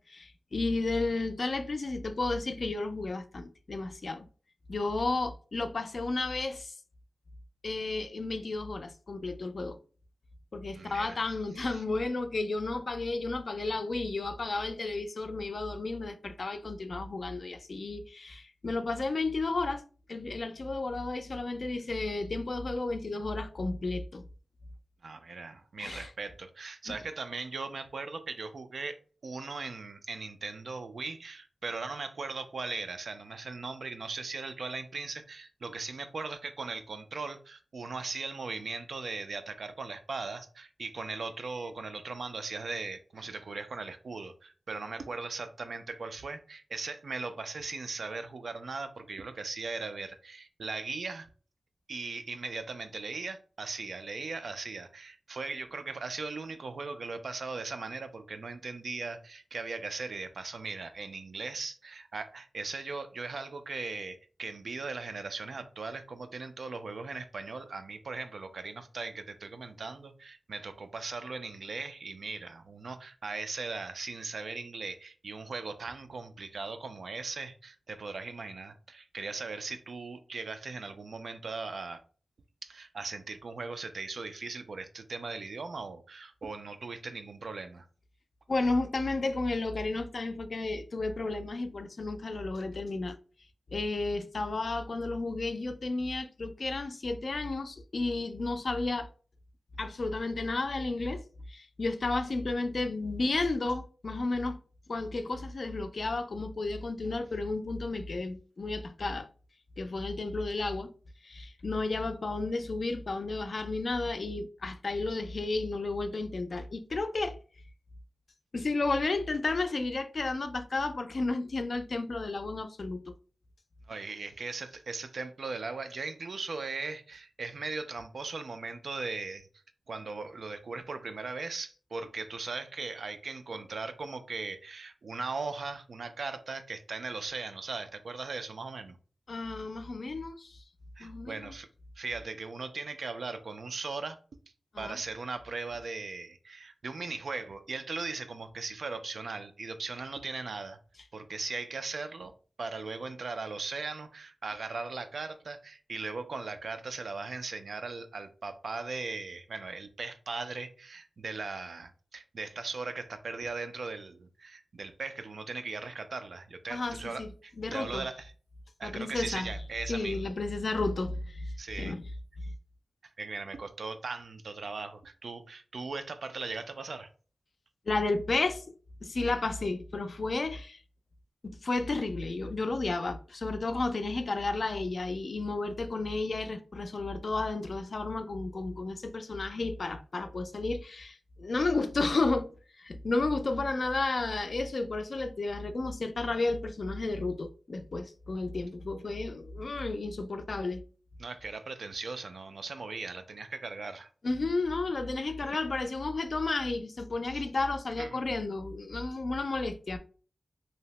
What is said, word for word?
Y del Twilight Princess sí te puedo decir que yo lo jugué bastante, demasiado. Yo lo pasé una vez eh, en veintidós horas completo el juego. Porque estaba tan, tan bueno que yo no apagué, yo no apagué la Wii, yo apagaba el televisor, me iba a dormir, me despertaba y continuaba jugando. Y así me lo pasé en veintidós horas. El, el archivo de guardado ahí solamente dice tiempo de juego veintidós horas completo. Ah, mira, mi respeto. Sabes que también yo me acuerdo que yo jugué uno en, en Nintendo Wii, pero ahora no me acuerdo cuál era, o sea, no me hace el nombre y no sé si era el Twilight Princess. Lo que sí me acuerdo es que con el control uno hacía el movimiento de, de atacar con la espada y con el otro, con el otro mando hacías de como si te cubrías con el escudo, pero no me acuerdo exactamente cuál fue. Ese me lo pasé sin saber jugar nada porque yo lo que hacía era ver la guía y inmediatamente leía, hacía, leía, hacía. Fue, yo creo que ha sido el único juego que lo he pasado de esa manera porque no entendía qué había que hacer y de paso, mira, en inglés, ah, ese yo, yo es algo que, que envidio de las generaciones actuales, cómo tienen todos los juegos en español. A mí, por ejemplo, el Ocarina of Time que te estoy comentando, me tocó pasarlo en inglés y mira, uno a esa edad sin saber inglés y un juego tan complicado como ese, te podrás imaginar. Quería saber si tú llegaste en algún momento a, a a sentir que un juego se te hizo difícil por este tema del idioma o, o no tuviste ningún problema. Bueno, justamente con el Ocarina of Time fue que tuve problemas y por eso nunca lo logré terminar. Eh, estaba, cuando lo jugué yo tenía, creo que eran siete años y no sabía absolutamente nada del inglés. Yo estaba simplemente viendo más o menos qué cosa se desbloqueaba, cómo podía continuar, pero en un punto me quedé muy atascada, que fue en el Templo del Agua. No hallaba para dónde subir, para dónde bajar ni nada y hasta ahí lo dejé y no lo he vuelto a intentar. Y creo que si lo volviera a intentar me seguiría quedando atascada porque no entiendo el Templo del Agua en absoluto. No, y es que ese, ese Templo del Agua ya incluso es, es medio tramposo al momento de cuando lo descubres por primera vez, porque tú sabes que hay que encontrar como que una hoja, una carta que está en el océano, ¿sabes? ¿Te acuerdas de eso más o menos? Uh, más o menos... Bueno, fíjate que uno tiene que hablar con un Sora para hacer una prueba de, de un minijuego y él te lo dice como que si fuera opcional y de opcional no tiene nada, porque sí hay que hacerlo para luego entrar al océano, agarrar la carta y luego con la carta se la vas a enseñar al, al papá de, bueno, el pez padre de la de esta Sora que está perdida dentro del, del pez, que uno tiene que ir a rescatarla. Yo te, Ajá, sí, sí. De te hablo de la... La creo princesa. Que sí, sí, ya, esa sí, misma. La princesa Ruto. Sí. sí. Mira, me costó tanto trabajo. ¿Tú, tú esta parte la llegaste a pasar? La del pez sí la pasé, pero fue, fue terrible. Yo, yo lo odiaba, sobre todo cuando tenías que cargarla a ella y, y moverte con ella y re resolver todo adentro de esa broma con, con, con ese personaje y para, para poder salir. No me gustó. No me gustó para nada eso y por eso le agarré como cierta rabia al personaje de Ruto después, con el tiempo. Fue, fue mm, insoportable. No, es que era pretenciosa, no, no se movía, la tenías que cargar. Uh-huh, no, la tenías que cargar, parecía un objeto más y se ponía a gritar o salía corriendo. Una, una molestia.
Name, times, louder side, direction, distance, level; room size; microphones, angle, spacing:
voice 1, 0.0-4.3 4.7-6.7 7.6-9.8 10.5-19.8 20.1-24.3 25.8-26.1 26.9-27.0 88.5-93.2 93.7-99.1 99.8-101.2 101.5-104.6 104.9-109.3 109.8-110.9 111.2-117.4 118.5-123.0 139.3-140.6 141.0-141.5 144.7-145.0 166.7-167.3 167.6-168.1 168.8-169.5 169.9-172.0 172.4-172.5 177.9-178.6 179.0-180.8 181.4-192.5 192.8-200.8 204.2-210.0, left 3 dB, 60° left, 0.3 m, -32 dB
voice 2, 10.7-11.2 11.6-11.8 25.0-51.3 51.9-82.0 82.6-87.9 123.9-129.5 129.9-139.0 141.0-141.7 142.0-144.4 144.8-150.8 151.1-152.3 152.6-168.3 168.8-170.2 171.6-171.9 173.2-177.1 201.2-204.1 205.4-205.5 207.3-207.4 208.0-208.2, right 4 dB, 80° right, 0.3 m, -39 dB
2.7 x 2.0 x 2.9 m
wide cardioid pair, 115°, 0 cm